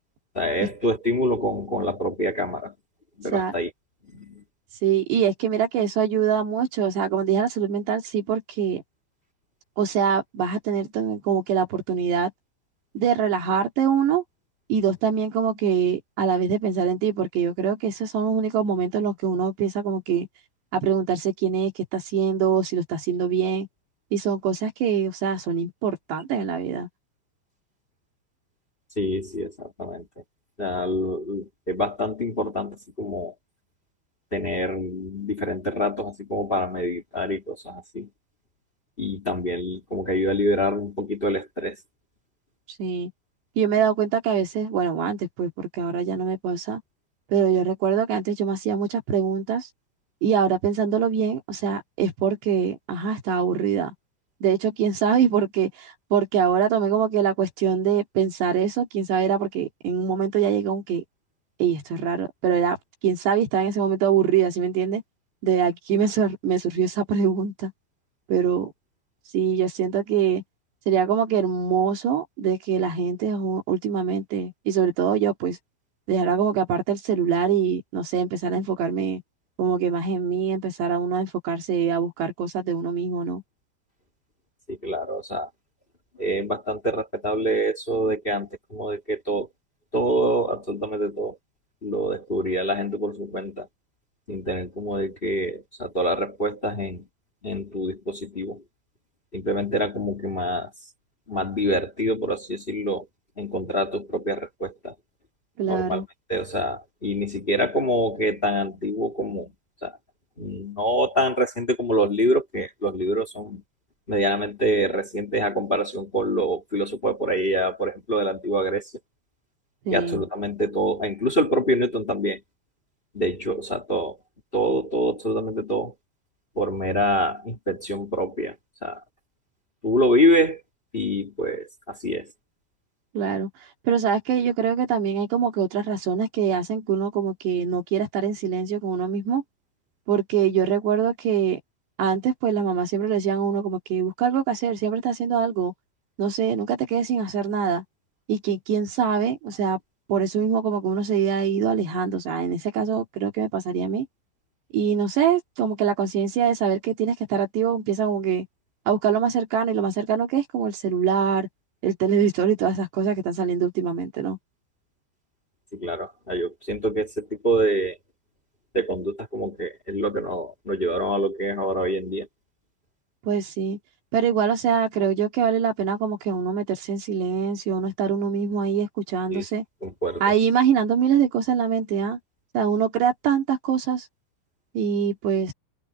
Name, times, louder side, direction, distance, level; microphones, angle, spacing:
voice 1, 0.3-2.7 3.2-3.7 4.1-4.4 28.9-30.1 30.6-33.3 34.3-38.1 39.0-41.7 84.7-85.5 86.2-89.5 89.9-91.4 91.8-93.7 94.3-97.1 97.4-98.6 99.3-100.7 101.3-103.0 103.4-104.9 105.6-106.0 106.3-109.5 109.8-109.9 110.4-113.6 114.1-118.9 119.9-122.4 123.1-124.2 124.5-125.9 126.5-128.5 128.8-129.0 129.8-130.6 130.9-132.3 165.7-168.0 168.7-172.3 179.3-179.4 179.8-180.2, equal, 25° left, 1.2 m, -26 dB
voice 2, 4.8-8.8 9.8-12.3 12.9-14.2 14.7-20.3 20.7-23.7 24.1-26.9 42.8-43.1 43.6-46.8 47.3-49.7 50.2-53.9 54.4-61.0 61.6-62.8 63.0-65.0 65.4-67.7 68.3-68.7 69.3-70.4 70.9-75.6 76.1-79.2 79.6-83.4 105.6-106.1 119.9-120.2 133.1-133.5 133.8-139.4 140.1-141.6 142.0-145.7 146.2-147.8 148.3-149.8 150.1-154.1 154.7-158.5 158.9-161.5 161.8-164.4 173.2-173.8 174.1-179.6 180.2-182.2 182.5-184.1 184.7-185.5, right 7 dB, 65° right, 4.4 m, -24 dB
omnidirectional pair, 5.6 m